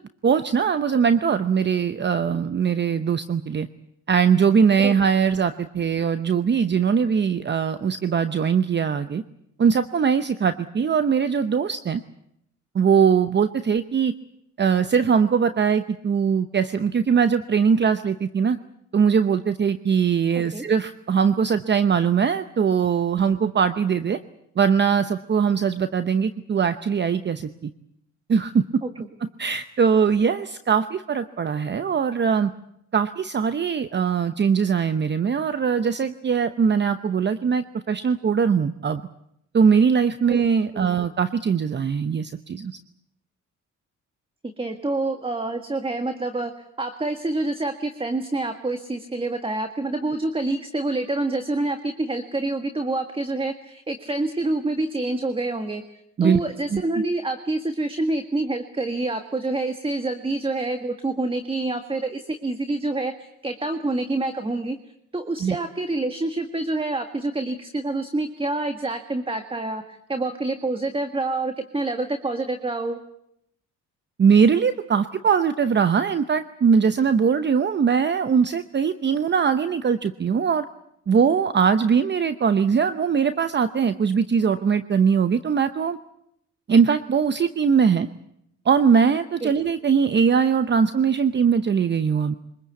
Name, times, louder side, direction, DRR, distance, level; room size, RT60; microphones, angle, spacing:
voice 1, 0.2-3.7 4.1-9.2 9.6-12.0 12.7-14.1 14.6-18.6 18.9-24.2 24.6-27.7 28.3-28.6 29.4-32.5 32.9-39.0 39.5-42.8 56.2-56.4 56.7-56.8 65.4-65.6 74.2-80.6 81.1-86.0 86.7-88.1 88.6-92.3, right 6 dB, 35° right, 11 dB, 0.9 m, -21 dB
voice 2, 44.4-55.8 56.2-64.8 65.1-73.0 89.4-89.5, right 2 dB, 20° right, 7 dB, 1.7 m, -27 dB
23.5 x 21.0 x 8.4 m, 0.78 s
cardioid pair, 90°, 30 cm